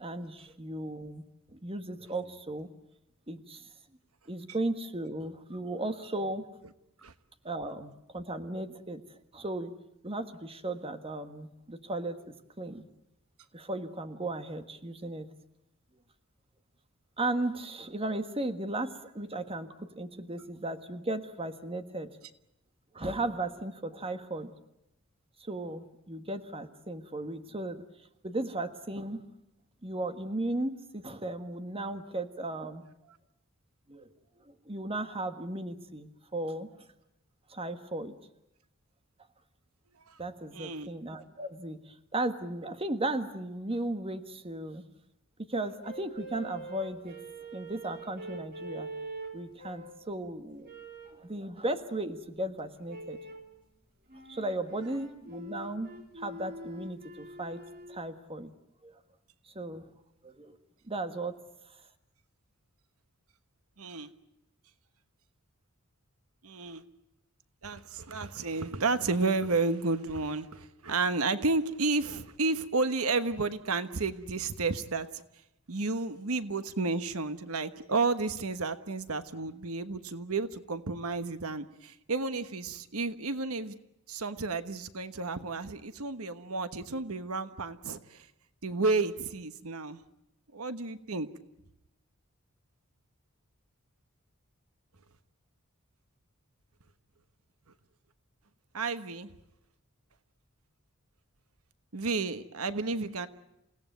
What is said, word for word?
and you use it also, it's is going to you will also um, contaminate it. So you have to be sure that um, the toilet is clean before you can go ahead using it. And if I may say, the last which I can put into this is that you get vaccinated. They have vaccine for typhoid, so you get vaccine for it. So with this vaccine, your immune system will now get um, you will now have immunity for typhoid. That is the thing. That, that's the that's the I think that's the real way to, because I think we can avoid it in this our country, Nigeria. We can't. So the best way is to get vaccinated so that your body will now have that immunity to fight typhoid. So that's what That's that's a that's a very very good one, and I think if if only everybody can take these steps that you we both mentioned, like all these things are things that would be able to be able to compromise it, and even if it's if even if something like this is going to happen, I think it won't be a much, it won't be rampant the way it is now. What do you think? Ivy, V, I believe you can.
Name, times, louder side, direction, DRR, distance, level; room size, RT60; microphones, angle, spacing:
voice 1, 0.0-1.2 1.5-2.7 3.3-3.7 4.3-6.4 7.4-9.0 9.3-9.7 10.0-12.8 13.5-15.3 17.2-22.2 22.9-24.5 25.4-27.8 28.2-29.2 29.8-32.8 33.9-34.1 34.4-36.7 37.5-38.1 40.2-44.8 45.4-47.2 47.5-48.9 49.3-50.7 51.2-53.2 54.3-57.6 57.9-58.5 58.8-59.0 59.5-59.9 60.2-60.6 60.8-61.4, right 2 dB, 25° right, 9 dB, 1.6 m, -36 dB
voice 2, 40.5-40.9 63.8-64.1 66.4-66.8 67.6-75.2 75.7-83.7 84.1-88.3 88.6-90.0 90.5-91.3 98.7-99.3 101.9-103.3, right 3 dB, 85° right, 11 dB, 1.2 m, -31 dB
sound 1, 45.8-50.0 50.6-51.3 52.9-53.5 54.1-58.1, right 2 dB, 45° right, 3.5 m, -44 dB
29.0 x 17.5 x 9.2 m, 0.87 s
head